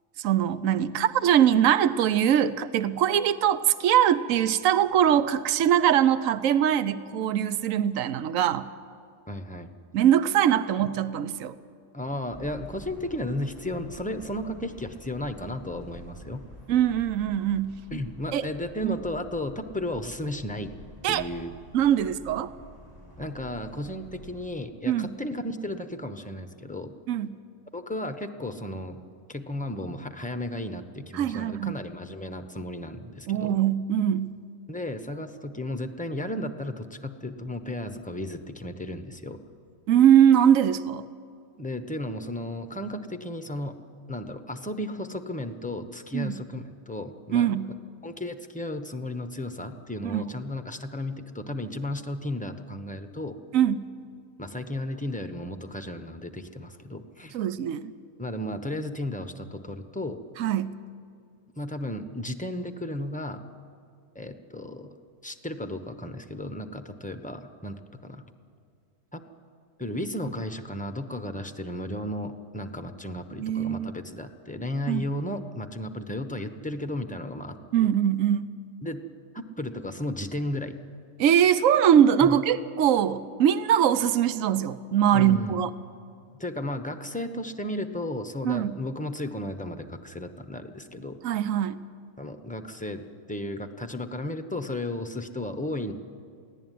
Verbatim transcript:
その、何、彼女になるという、かてか恋人、付き合うっていう下心を隠しながらの建前で交流するみたいなのが、はいはい。めんどくさいなって思っちゃったんですよ。ああ、いや、個人的には全然必要、それ、その駆け引きは必要ないかなとは思いますよ。うんうんうんうん。まあ、え、え、で、っていうのと、あと、タップルはおすすめしないっていう。なんでですか？なんか、個人的に、いや、勝手うん。に感じてるだけかもしれないですけど、うん。僕は結構その、結婚願望もは早めがいいなっていう気持ちなので、はいはいはい。かなり真面目なつもりなんですけど、おー、うん。で、探すときも絶対にやるんだったらどっちかっていうともうペアーズかウィズって決めてるんですよ。うーん、なんでですか？で、っていうのもその感覚的にその、なんだろう、遊び側面と付き合う側面と、まあ、うん。本気で付き合うつもりの強さっていうのをちゃんうん。となんか下から見ていくと、多分一番下を Tinder と考えると、うん。まあ最近はね、Tinder よりももっとカジュアルなの出てきてますけど、そうですね。まあでもまあとりあえず Tinder を下と取ると、はい。まあ多分時点で来るのが、えっと、知ってるかどうかわかんないですけど、なんか例えば、なんだったかな。アップル、ウィズの会社かな、どっかが出してる無料のなんかマッチングアプリとかがまた別であって、恋愛用のマッチングアプリだよとは言ってるけど、みたいなのがまああっうんうんうて、ん。で、アップルとかその時点ぐらい。ええー、そうなんだ。なんか結構みんながおすすめしてたんですよ。周りの子うん。が。というかまあ学生として見ると、そうだ、うん。僕もついこの間まで学生だったんであれですけど、はいはい。あの学生っていう立場から見るとそれを押す人は多い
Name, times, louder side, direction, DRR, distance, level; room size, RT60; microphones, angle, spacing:
voice 1, 0.2-8.7 9.9-11.5 16.7-17.8 18.3-18.5 18.8-18.9 21.0-21.2 21.7-22.5 24.9-25.1 27.1-27.3 31.1-31.8 33.3-34.4 39.9-41.1 46.1-46.4 47.3-47.7 50.0-50.3 53.5-53.9 57.3-57.9 60.4-60.7 73.3-73.9 74.9-75.0 77.7-78.5 81.2-85.7 88.4-88.8 91.2-91.8, right 10 dB, 75° right, 14 dB, 1.1 m, -22 dB
voice 2, 9.3-9.7 11.9-16.4 17.9-20.7 21.1-21.5 23.2-26.9 27.7-29.0 29.3-33.5 34.7-39.4 41.6-43.8 44.1-47.6 48.0-53.4 54.4-57.4 58.2-60.2 61.6-63.4 64.1-65.0 65.2-68.2 69.1-69.2 69.8-77.9 78.8-79.0 79.3-80.8 82.2-82.4 85.1-85.6 86.4-91.2 92.2-93.0 93.3-95.9, left 1 dB, 5° left, 8 dB, 0.9 m, -34 dB
sound 1, 12.3-24.5, equal, 15° right, 6.3 m, -49 dB
23.0 x 16.5 x 9.3 m, 2.4 s
omnidirectional pair, 1.4 m